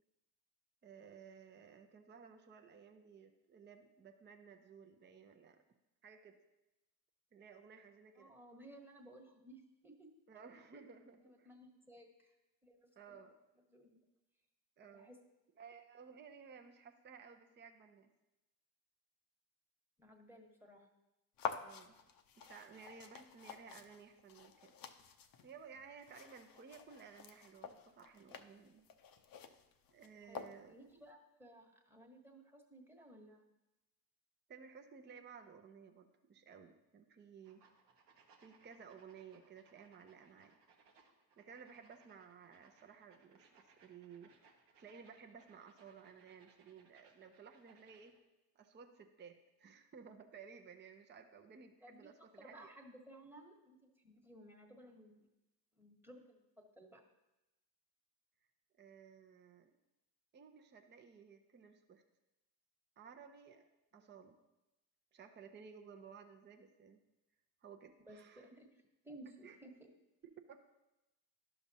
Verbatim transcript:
آه كانت واحدة مشهورة الأيام دي اللي هي بتمنى تزول باين ولا حاجة كده، اللي هي أغنية حزينة كده. اه اه، ما هي اللي انا بقولها دي. انا بتمنى انساك، هي نفس اه اللي بتقولي ده. اه. بحس الأغنية دي مش حاساها قوي بس هي عاجبة الناس. عجباني بصراحة. اه بس يعني بحس ان هي ليها اغاني احسن من كده. هي يعني هي تقريبا كل هي كل اغانيها حلوه وصوتها حلو عموما. اه، آه. ليكي بقى في اغاني تامر حسني كده ولا؟ تامر حسني تلاقي بعض اغنيه برضه مش قوي، كان في في كذا اغنيه كده تلاقيها معلقه معايا. لكن انا بحب اسمع الصراحه ال... ال... تلاقيني بحب اسمع اصاله، انغام، شيرين. لو تلاحظي هتلاقي ايه، اصوات ستات تقريبا يعني مش عارفه، وداني طب بتحب مين الاصوات اكتر بقى الهاديه. حد فعلا انت بتحبي فيهم، يعني يعتبر ال- مطربك المفضل بقى؟ آه... انجلش هتلاقي تيلر سويفت، عربي أصالة. مش عارفة الاتنين يجوا جنب بعض ازاي بس هو كده. بس تمشي.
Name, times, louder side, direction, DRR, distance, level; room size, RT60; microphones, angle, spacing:
voice 1, 0.8-5.6 6.0-6.4 7.3-8.4 10.3-11.5 13.0-13.3 14.8-15.1 15.6-18.1 21.6-22.0 22.4-24.7 25.4-28.8 29.4-29.5 29.9-30.7 34.5-37.6 38.4-40.6 41.4-44.3 44.8-48.2 48.5-52.8 58.8-59.7 60.3-62.0 63.0-64.4 65.1-67.0 67.6-68.5 69.2-69.6 70.2-70.6, right 6 dB, 25° right, 6 dB, 0.6 m, -57 dB
voice 2, 8.2-10.1 11.2-12.4 12.6-13.2 13.7-14.0 14.9-15.2 20.0-20.9 30.3-33.5 51.8-52.1 52.4-55.3 55.7-57.0 63.9-64.1 68.1-68.6 69.0-69.9, right 1 dB, 5° right, 2 dB, 1.3 m, -58 dB
sound 1, 21.4-30.9, left 7 dB, 50° left, 0.6 m, -49 dB
sound 2, 37.4-48.2, right 4 dB, 90° right, 1.0 m, -69 dB
11.5 x 5.8 x 2.7 m, 0.97 s
supercardioid pair, 65°, 46 cm